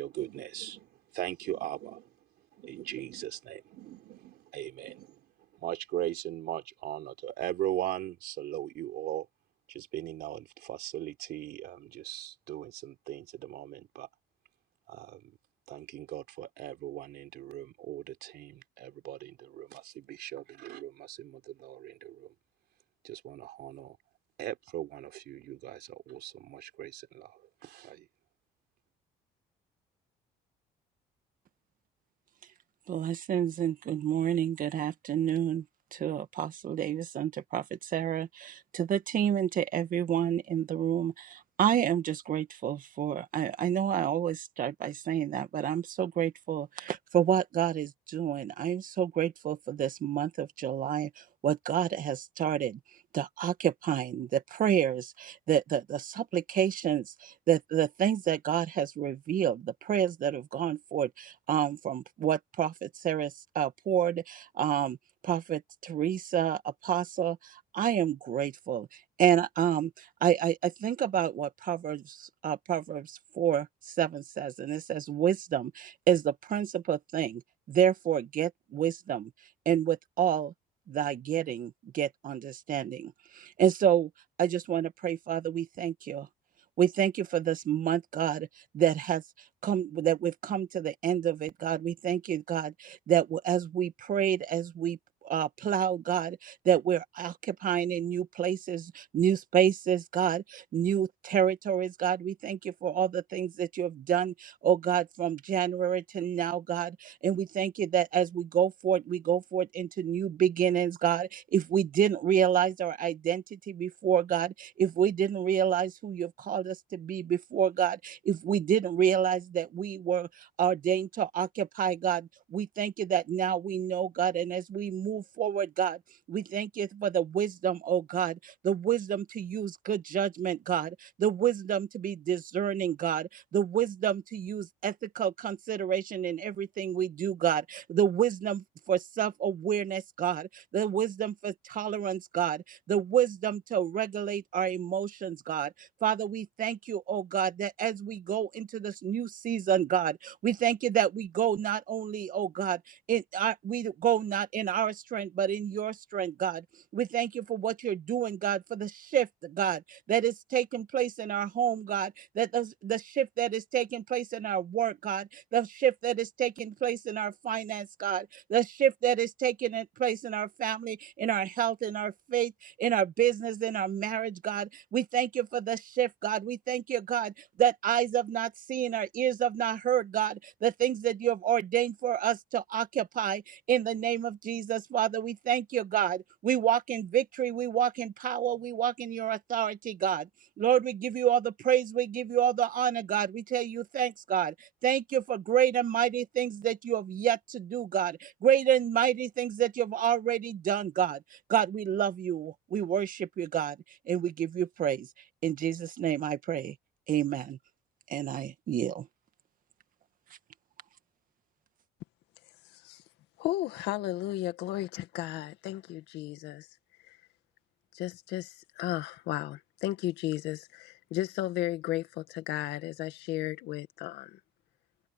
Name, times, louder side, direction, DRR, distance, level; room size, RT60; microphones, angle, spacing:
voice 1, 0.0-2.1 2.6-5.2 5.5-9.3 9.7-14.1 14.9-15.4 15.7-22.3 23.0-24.0 24.4-28.1, right 13 dB, 75° right, 3.9 m, -39 dB
voice 2, 32.9-35.6 35.9-52.8 53.1-65.0 65.2-68.9 69.2-77.4 77.7-79.3 79.7-80.5 80.9-84.1 84.4-86.3 86.8-88.5 88.7-89.2 89.6-95.0 95.2-126.0 126.3-156.6 156.9-177.3 177.6-190.3 190.6-201.2 201.5-203.8 204.1-205.1 205.4-206.8 207.1-207.6 208.1-209.1, right 10 dB, 55° right, 1.9 m, -29 dB
voice 3, 212.7-213.0 213.4-216.7 217.1-217.2 217.9-224.4, left 15 dB, 85° left, 2.1 m, -34 dB
open air
cardioid pair, 110°, 17 cm